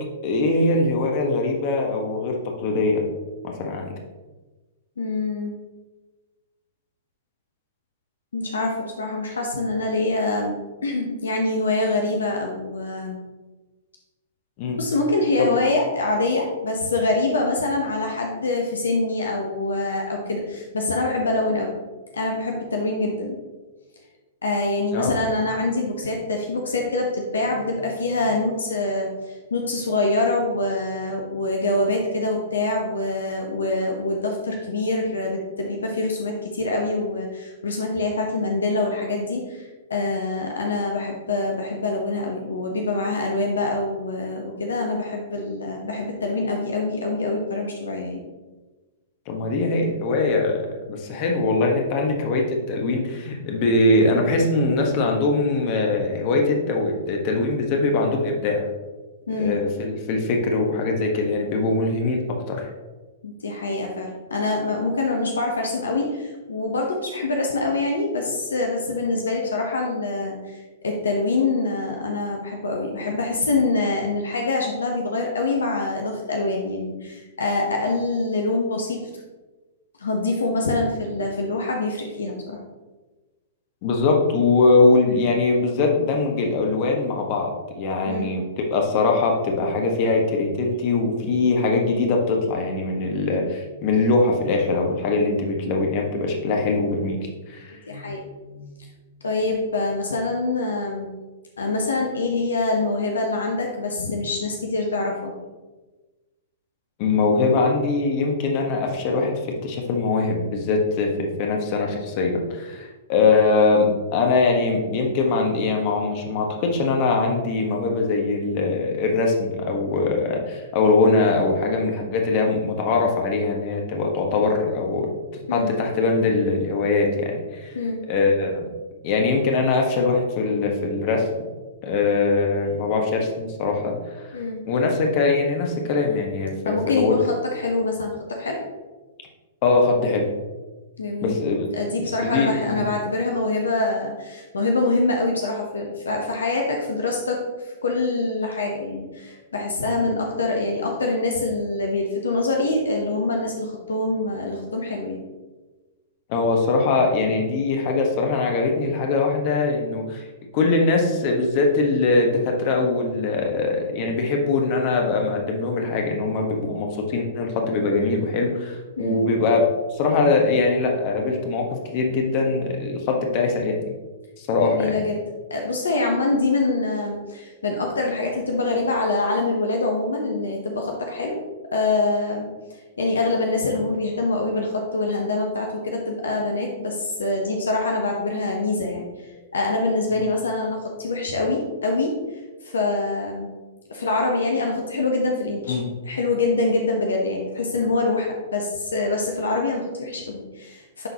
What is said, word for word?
ايه هي الهواية الغريبة او غير تقليدية مثلا عندك؟ مم. مش عارفة بصراحة، مش حاسة ان انا ليا يعني هواية غريبة او بص، مم. ممكن هي طب. هواية عادية بس غريبة مثلا على حد في سني او او كده. بس انا بحب الون قوي. انا بحب التلوين جدا. آه يعني مثلا اه. انا عندي بوكسات، في بوكسات كده بتتباع بتبقى فيها نوتس، آه، نوتس صغيرة و... وجوابات كده وبتاع و... و... والدفتر كبير، بت... بيبقى فيه رسومات كتير قوي و- ورسومات اللي هي بتاعت المانديلا والحاجات دي. آه انا بحب بحب الونها قوي، وبيبقى معاها الوان بقى و... وكده. انا بحب ال... بحب التلوين قوي قوي قوي قوي بطريقة مش طبيعية يعني. طب ما دي هي هواية، بس حلو والله ان انت عندك هواية التلوين. ب... انا بحس ان الناس اللي عندهم آه، هواية التو... التلوين بالذات بيبقى عندهم ابداع مم. آه، في ال- في الفكر وحاجات زي كده، يعني بيبقوا ملهمين اكتر. دي حقيقة فعلا. أنا م- ممكن مش بعرف أرسم قوي، وبرضه مش بحب الرسم قوي يعني. بس بس بالنسبة لي بصراحة ال- التلوين، آه، أنا بحبه قوي. بحب أحس إن إن الحاجة شكلها بيتغير قوي مع إضافة ألوان يعني. آه، أقل لون بسيط هتضيفه مثلا في ال- في اللوحة بيفرق فيها بصراحة. بالظبط، ويعني بالذات دمج الالوان مع بعض مم. يعني بتبقى الصراحه بتبقى حاجه فيها كرياتيفيتي، وفي حاجات جديده بتطلع يعني من ال... من اللوحه في الاخر، او من الحاجه اللي انت بتلونيها بتبقى شكلها حلو وجميل. دي حقيقة. طيب، آه، مثلا آم، آه، مثلا إيه هي الموهبة اللي عندك بس مش ناس كتير تعرفها؟ موهبه عندي، يمكن انا افشل واحد في اكتشاف المواهب بالذات في, في نفسي انا شخصيا. أم، انا يعني يمكن ما عندي، يعني ما مش ما اعتقدش ان انا عندي موهبه زي ال- الرسم او او الغنى او حاجه من الحاجات اللي هي متعارف عليها ان هي تبقى تعتبر او تتحط مم. تحت بند ال- الهوايات يعني. مم. أه، يعني يمكن انا افشل واحد في ال- في الرسم. أه، ما بعرفش ارسم الصراحه. مم. ونفس الك... يعني نفس الكلام يعني طب في, في ممكن يكون الغنى. خطك حلو مثلا، خطك حلو. اه، خط حلو. جميل. بس دي بس بصراحة أنا دي بح... أنا بعتبرها موهبة، موهبة مهمة قوي بصراحة في في في حياتك، في دراستك، في كل حاجة يعني. بحسها من أكتر، يعني أكتر الناس اللي بيلفتوا نظري اللي هم الناس اللي خطهم اللي خطهم حلو يعني. هو الصراحة يعني دي حاجة الصراحة أنا عجبتني الحاجة واحدة، إنه كل الناس بالذات الدكاترة أو ال- يعني بيحبوا إن أنا أبقى مقدم لهم الحاجة، إن هم بيبقوا مبسوطين إن الخط بيبقى جميل وحلو. مم. وبيبقى بصراحة يعني لأ، قابلت مواقف كتير جدا الخط بتاعي ساعدني الصراحة جميلة يعني. جدا. بص، هي عموما دي من من أكتر الحاجات اللي بتبقى غريبة على عالم الولاد عموما، إن تبقى خطك حلو. آه يعني أغلب الناس اللي هم بيهتموا قوي بالخط والهندامة بتاعته وكده بتبقى بنات. بس دي بصراحة أنا بعتبرها ميزة يعني. آه أنا بالنسبة لي مثلا أنا خطي وحش قوي قوي. ف في العربي يعني أنا خطي حلو جدا، في الإنجليش مم. حلو جدا جدا بجد يعني، تحس إن هو لوحة. بس بس في العربي أنا خطي وحش قوي.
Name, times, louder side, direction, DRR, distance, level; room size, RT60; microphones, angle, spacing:
voice 1, 0.2-3.0 3.4-3.9 14.6-14.8 15.4-15.5 24.9-25.1 49.3-50.6 50.9-58.6 59.3-62.2 62.5-62.7 83.8-88.4 88.7-97.2 97.5-97.7 107.0-109.3 109.6-113.9 114.1-125.1 125.5-127.7 128.1-128.7 129.0-131.3 131.8-134.3 134.6-137.2 139.6-140.2 141.2-141.6 142.2-142.9 156.3-160.2 160.5-169.7 169.9-171.7 171.9-173.8 174.4-175.0 195.7-195.8, left 3 dB, 45° left, 2 dB, 1.3 m, -22 dB
voice 2, 5.0-5.5 8.3-13.2 14.8-21.7 22.1-23.4 24.4-48.2 59.3-59.7 63.2-79.0 80.0-82.6 88.1-88.4 97.9-98.9 99.2-101.1 101.6-105.3 125.5-125.8 127.7-128.0 134.3-134.6 136.6-138.6 141.0-141.4 141.7-155.2 169.0-169.3 174.6-181.4 181.7-182.5 183.0-189.0 189.5-192.2 192.6-193.5 193.9-195.8 196.1-201.1, left 2 dB, 80° left, 1 dB, 0.9 m, -25 dB
11.0 x 3.9 x 2.9 m, 1.2 s
figure-of-eight pair, 110°, 0 cm